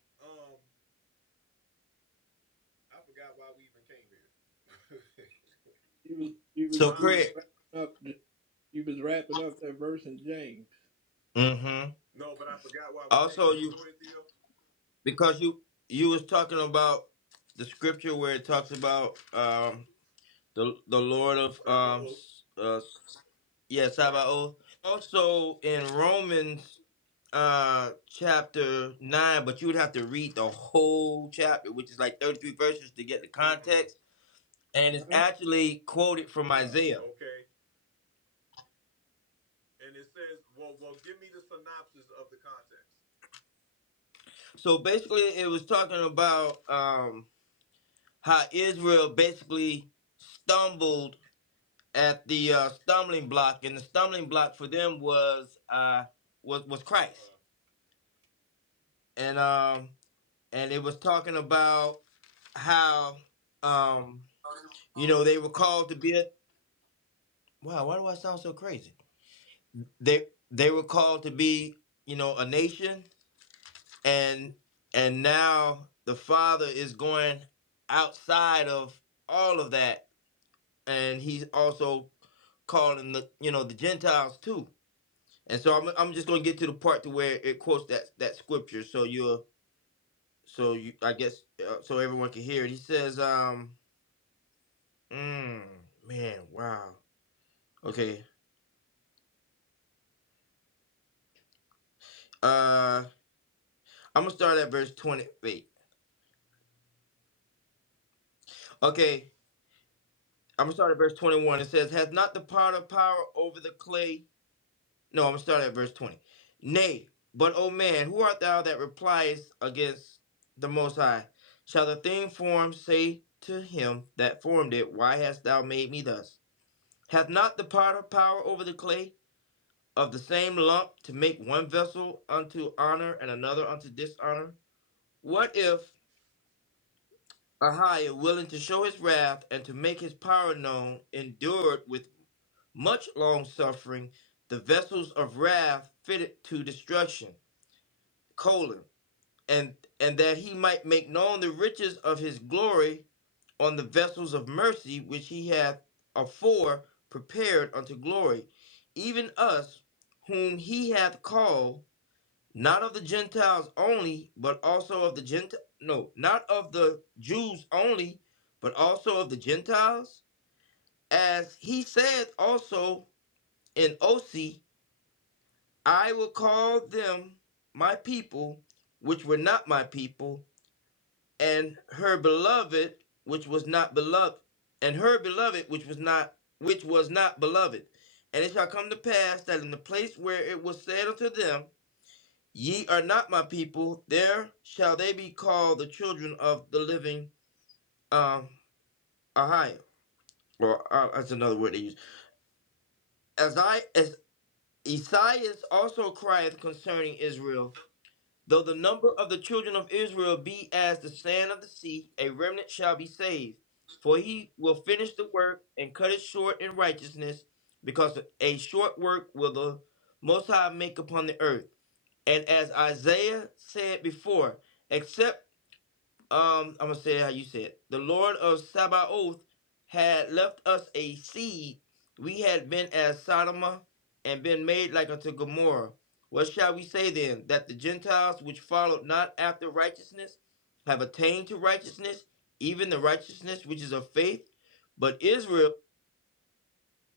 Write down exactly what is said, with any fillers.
Um, I forgot why we even came here. you was, you was, so, Craig, up, you was wrapping up that verse in James. Mm-hmm. No, but I forgot why. We also, came you here, because you you was talking about the scripture where it talks about um the the Lord of um uh yeah Sabaoth. Also in Romans uh chapter nine, but you would have to read the whole chapter, which is like thirty-three verses to get the context, and it's actually quoted from Isaiah. Okay. And it says, well, well, give me the synopsis of the context. So basically, it was talking about um, how Israel basically stumbled at the uh, stumbling block, and the stumbling block for them was uh, was was Christ, and um, and it was talking about how um, you know they were called to be a. Wow, why do I sound so crazy? They they were called to be, you know, a nation, and and now the Father is going outside of all of that, and he's also calling the you know the Gentiles too. And so I'm I'm just going to get to the part to where it quotes that that scripture, so you're so you I guess uh, so everyone can hear it. He says, um, mm, man, wow, okay. Uh, I'm gonna start at verse twenty-eight. Okay, I'm gonna start at verse twenty-one. It says, "Has not the potter power over the clay?" No, I'm gonna start at verse twenty. "Nay, but O man, who art thou that repliest against the Most High? Shall the thing formed say to him that formed it, Why hast thou made me thus? Hath not the potter power over the clay? Of the same lump to make one vessel unto honor and another unto dishonor? What if Ahiah, willing to show his wrath and to make his power known, endured with much long suffering the vessels of wrath fitted to destruction, colon, and and that he might make known the riches of his glory on the vessels of mercy which he hath afore prepared unto glory, even us whom he hath called, not of the Gentiles only, but also of the Gent no, not of the Jews only, but also of the Gentiles, as he said also in Osee, I will call them my people, which were not my people, and her beloved, which was not beloved, and her beloved, which was not which was not beloved. And it shall come to pass that in the place where it was said unto them, Ye are not my people, there shall they be called the children of the living um Ahiah. Or uh, that's another word they use. As I as Esaias also crieth concerning Israel, though the number of the children of Israel be as the sand of the sea, a remnant shall be saved. For he will finish the work and cut it short in righteousness, because a short work will the Most High make upon the earth. And as Isaiah said before, except, um, I'm going to say it how you said, the Lord of Sabaoth had left us a seed, we had been as Sodom and been made like unto Gomorrah. What shall we say then? That the Gentiles which followed not after righteousness have attained to righteousness, even the righteousness which is of faith? But Israel,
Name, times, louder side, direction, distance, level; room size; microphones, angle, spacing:
voice 1, 0.2-0.7 2.9-4.3 4.7-5.5 6.9-7.1 12.1-14.2 21.6-22.2 24.0-24.2 33.4-33.8 37.0-37.4 39.8-42.8 57.0-57.3 62.6-62.7 64.4-65.1 207.7-207.9 213.9-214.0, right 2 dB, 60° right, 1.4 m, -46 dB
voice 2, 6.0-7.2 7.7-8.1 8.7-10.6 35.1-35.2 36.5-36.8, right 1 dB, 25° right, 0.3 m, -36 dB
voice 3, 6.8-7.3 11.3-11.9 13.1-13.8 15.1-15.5 15.9-17.0 17.6-19.8 20.6-22.0 22.6-23.0 23.7-24.5 24.8-26.7 27.3-33.9 34.7-37.0 44.4-47.2 48.2-49.8 50.3-51.1 51.9-56.1 56.4-57.1 59.2-59.8 60.5-61.9 62.5-63.2 63.6-64.2 65.0-66.2 67.6-68.8 69.7-70.2 70.5-71.7 72.1-73.0 74.0-74.5 74.9-77.4 77.9-78.9 79.3-80.0 80.9-82.0 82.7-84.7 85.5-89.4 90.5-93.7 95.1-96.9 97.8-98.2 102.0-103.1 104.1-105.6 108.5-109.2 110.6-114.2 115.1-116.1 116.6-117.0 117.3-120.0 120.6-121.2 121.7-123.2 123.4-126.2 127.1-129.1 130.0-134.5 135.2-135.8 137.6-142.0 142.7-144.1 144.5-145.8 146.1-147.3 148.4-148.8 149.5-149.7 150.0-153.0 153.6-155.8 156.1-156.8 157.1-158.4 159.0-159.7 160.3-161.8 162.5-168.2 168.6-170.1 171.1-173.0 173.8-174.6 175.8-177.3 177.7-178.6 179.0-180.4 181.4-182.9 183.3-184.3 184.8-186.3 186.6-187.8 188.3-191.6 192.5-197.3 198.1-198.5 199.4-199.8 200.6-202.2 203.4-204.1 204.8-207.7 208.5-213.5 214.0-217.4 217.8-219.8 220.2-221.6 222.3-224.5 224.9-225.4 226.3-229.4 229.9-231.7 232.2-233.8 234.2-235.9 236.3-240.3 240.9-242.2 242.6-244.4 245.0-245.7, left 4 dB, 70° left, 0.5 m, -27 dB
5.5 x 2.1 x 2.9 m
head